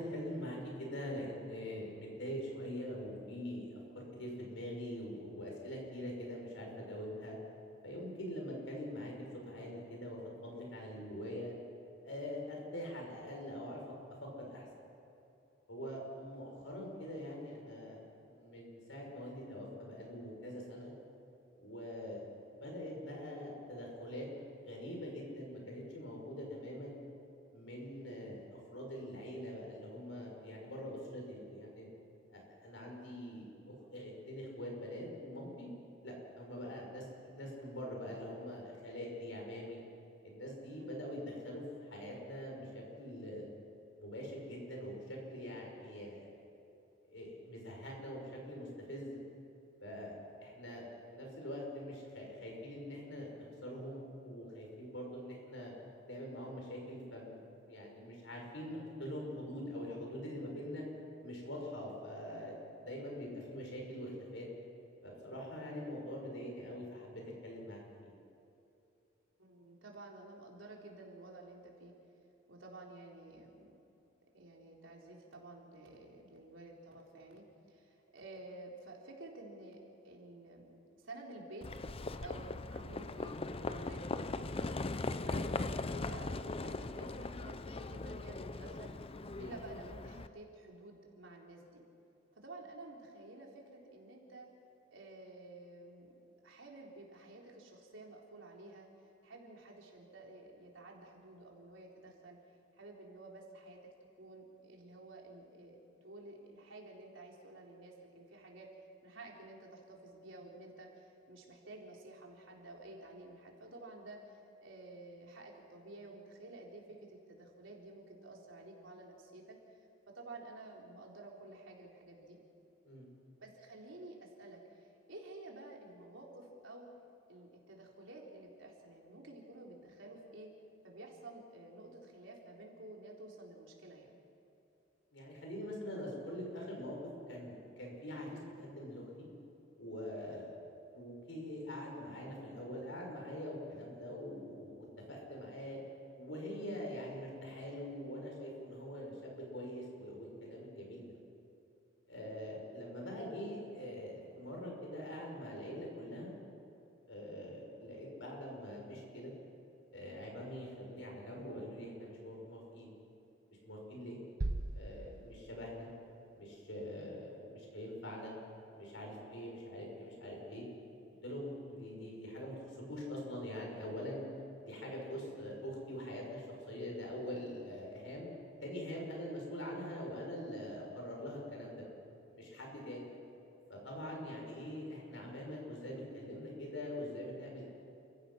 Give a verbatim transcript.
هاتكلم معاكِ كده لإن متضايق شوية وفي أفكار كتير في دماغي و وأسئلة كتيرة كده مش عارف أجاوبها، فيمكن لمّا أتكلم معاكِ بصوت عالي كده وأفضفض لِك على اللي جوايا آآ أرتاح على الأقل أو أعرف أف أفكّر أحسن. هو مؤخرًا كده يعني أنا من ساعة ما والدي توفى بقى له كذا سَنة، وبدأت بقى تدخُّلات غريبة جدًا ما كانتش موجودة تمامًا من أفراد العيلة بقى اللي هم يعني برّه أسرتي يعني، يعني أ أنا عندي أخ آآ اتنين إخوات بنات ومامتي، لأ هم بقى ناس ناس من برّه بقى اللي هم خالاتي، عمامي، الناس دي بدأوا يتدخّلوا في حياتنا بشكل مباشر جدًا وبشكل يعني آآ مزهّقنا وبشكل مستفز، فإحنا في نفس الوقت مش خا خايفين إن إحنا نخسرهم وخايفين برضه إن إحنا نعمل معاهم مشاكل، فم يعني مش عارفين نحُط لهم حدود أو الحدود اللي ما بيننا مش واضحة، فدايمًا بيبقى في مشاكل وخلافات، فبصراحة يعني الموضوع مضايقني أوي فحبيت أتكلّم معاكِ فيه. إمم، طبعًا أنا مقدّرة جدًا الوضع اللي أنت فيه، وطبعًا يعني آمم، يعني تعزيتي طبعًا ل للوالد توفى يعني. آآ، ففكرة إن ال سَنَد البيت أو إلا بقى لو أنت حطيت حدود مع الناس دي. فطبعًا أنا متخيّلة فكرة إن أنت آمم، حابب يبقى حياتك الشخصية مقفول عليها، حابب ما حدش يد يتعدّى حدوده أو إن هو يتدخّل، حابب اللي هو بس حياتك تكون اللي هو ال آآ، تقول الحاجة اللي أنت عايز تقولها للناس، لكن في حاجات من حقك إن أنت تحتفظ بيها وإن أنت مش محتاج نصيحة من حد أو أي تعليق من حد، فطبعًا ده آآ، حقك الطبيعي ومتخيّلة قد إيه فكرة التدخلات دي ممكن تأثّر عليك وعلى نفسيتك، فطبعًا أنا مقدّرة كل حاجة من الحاجات دي. إمم. بس خلّيني أسألك، إيه هي بقى المواقف أو ال التدخُّلات اللي بتحصل؟ يعني ممكن يكونوا بيتدخّلوا في إيه، فبيحصل آآ نقطة خلاف ما بينكم إن هي توصل لمشكلة يعني؟ يعني خلّيني مثلًا أذكر لِك آخر موقف كان كان في عريس اتقدّم لأختي و وجِه قعد معانا في الأول، قعد معايا والكلام ده و واتفقت معاه وهي يعني مرتاحة له وأنا شايفه إن هو شاب كويس و والكلام الجميل ده. آآ لمّا بقى جه آآ في مرّة كده قعد مع العيلة كُلّها، آآ لقيت بعد أمّا مشي كده آآ عمامي خدوني على جنب وقالوا لي: "إحنا مش مو موافقين." "مش موافقين ليه؟" آآ "مش شبهنا، مش آه مش هينفعنا." مش عارف إيه، مش عارف إيه، مش عارف إيه. قُلت لهم: "دي دي دي حاجة ما تخصكوش أصلًا يعني، أولًا دي حاجة تخُص أختي وحياتها الشخصية، ده أول آه، هام، تاني هام أنا المسؤول عنها وأنا اللي أقرّر لها الكلام ده، مش حد تاني." فطبعًا يعني إيه، إحنا عمامك وإزاي بتكلمنا كده وإزاي بتعمل كده؟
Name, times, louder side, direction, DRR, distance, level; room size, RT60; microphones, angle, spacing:
voice 1, 0.0-7.4 7.8-11.6 12.0-13.8 14.2-14.8 15.7-18.0 18.3-20.9 21.6-22.2 22.5-24.3 24.6-27.0 27.5-31.9 32.3-35.7 36.0-39.8 40.2-43.4 44.0-46.4 47.0-49.2 49.8-50.2 50.4-50.9 51.1-55.7 56.1-57.4 57.7-60.8 61.2-62.6 62.8-64.5 65.0-68.1 122.8-123.1 135.1-139.0 139.8-140.5 140.9-145.8 146.2-151.1 152.1-156.3 157.1-159.3 159.9-162.9 163.6-164.2 164.7-165.9 166.3-168.3 168.7-170.6 171.2-174.2 174.6-178.3 178.6-181.8 182.3-183.1 183.7-187.7, equal, 80° left, -1 dB, 6.4 m, -44 dB
voice 2, 69.4-71.9 72.5-73.7 74.3-81.7 82.2-84.7 85.2-88.9 89.4-91.8 92.4-94.5 94.9-98.9 99.2-102.4 102.8-105.8 106.0-108.7 109.0-119.6 120.1-122.4 123.4-126.9 127.3-130.5 130.8-134.1 157.3-157.5, right 2 dB, 90° right, -1 dB, 3.9 m, -52 dB
Livestock farm animals working animals, 81.6-90.3, left 3 dB, 30° left, 0.6 m, -39 dB
sound 1, 164.4-166.2, right 2 dB, 45° right, 0.7 m, -40 dB
29.5 x 15.5 x 5.8 m, 2.8 s
head